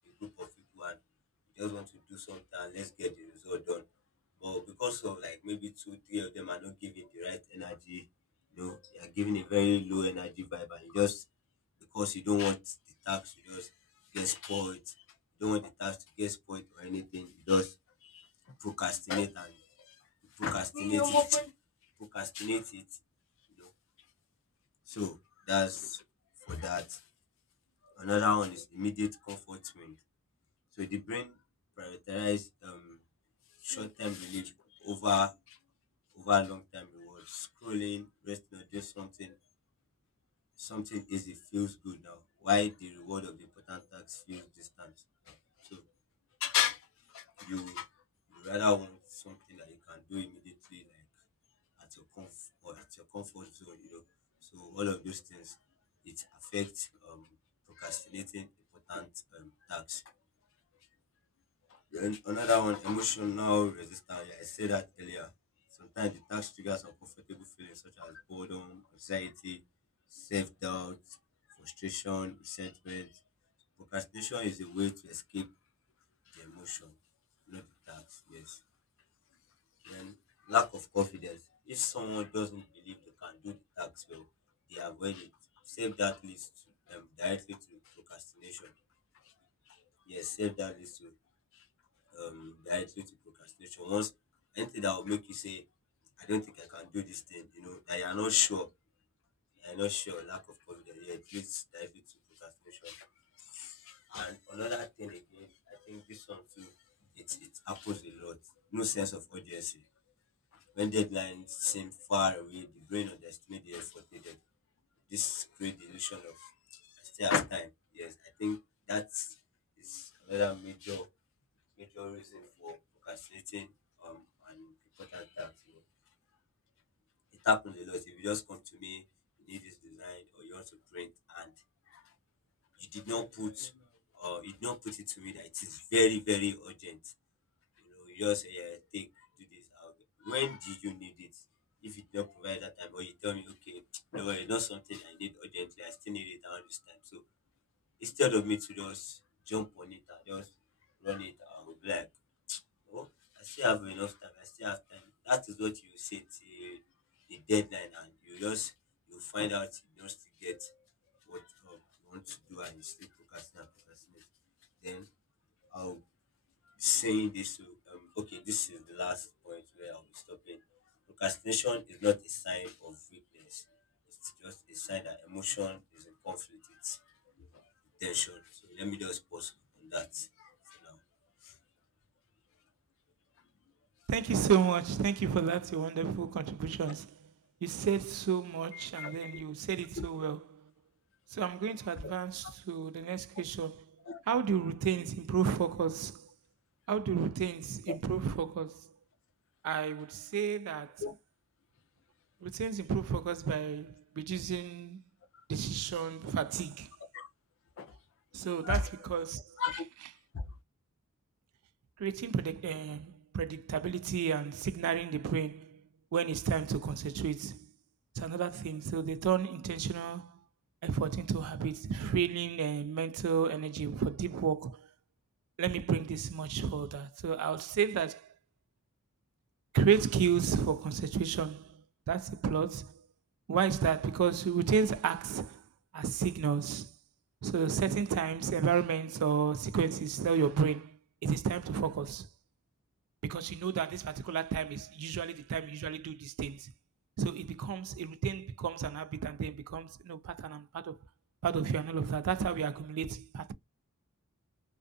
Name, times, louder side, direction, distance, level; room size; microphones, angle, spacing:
voice 1, 1.6-3.8 4.4-8.0 8.6-11.2 11.9-12.7 13.1-13.7 14.1-14.8 15.4-17.7 18.0-18.3 18.6-19.6 19.9-20.0 20.4-21.5 22.0-22.8 23.6-23.7 24.9-25.2 25.5-26.0 26.4-27.0 28.0-29.9 30.8-31.3 31.8-33.0 33.6-34.5 34.8-35.6 36.2-39.3 40.6-44.9 45.3-45.4 45.7-45.8 46.4-46.8 47.1-47.9 48.3-49.0 49.2-50.9 51.9-52.3 52.6-52.8 53.1-54.0 54.5-55.5 56.1-56.2 56.5-57.2 57.8-58.5 58.9-60.0 61.9-65.3 65.8-66.9 67.3-69.6 70.1-71.0 71.6-73.1 73.9-75.5 76.3-76.9 77.5-78.0 78.3-78.6 79.8-80.1 80.5-81.4 81.7-84.2 84.7-85.3 85.8-86.5 86.9-87.6 88.1-88.7 90.1-91.1 92.1-93.1 93.6-94.1 94.5-95.6 96.2-98.7 99.6-100.4 100.7-101.9 102.4-103.1 103.5-106.7 107.3-108.4 108.7-109.7 110.8-114.4 115.1-116.8 117.2-117.7 117.9-118.1 118.4-118.6 118.9-119.3 119.8-121.1 121.8-122.8 123.0-123.7 124.0-124.7 125.0-125.5 127.4-129.0 129.5-130.6 130.9-131.5 131.9-132.0 132.9-133.7 134.2-137.0 137.9-139.1 139.5-139.9 140.2-141.3 141.8-143.8 144.1-147.2 148.0-149.2 149.5-150.5 151.0-152.1 152.5-152.6 152.9-153.1 153.4-156.8 157.3-158.7 159.1-159.7 160.0-160.1 160.4-160.8 161.3-161.8 162.1-163.7 164.2-164.3 164.8-165.1 165.7-166.0 166.8-170.6 171.2-173.6 174.4-176.5 176.8-177.0 178.0-179.5 179.8-181.0 188.7-189.4 190.0-190.1 192.0-192.1 194.1-194.2 197.9-198.0 201.0-201.1 207.1-207.3 207.8-207.9 208.6-208.9 209.6-209.8 210.3-210.4, left 6 dB, 60° left, 0.5 m, -36 dB
voice 2, 184.1-187.1 187.6-190.6 191.3-193.9 194.3-196.3 196.9-198.9 199.6-201.0 202.4-205.0 205.5-206.9 208.3-209.6 212.0-215.8 216.1-217.6 218.2-220.3 220.8-224.9 225.6-228.3 229.7-231.8 232.1-233.0 233.5-235.6 235.9-236.9 237.4-242.3 243.2-246.7 247.2-251.0 251.4-253.5, right 7 dB, 75° right, 0.3 m, -32 dB
2.3 x 2.2 x 2.5 m
head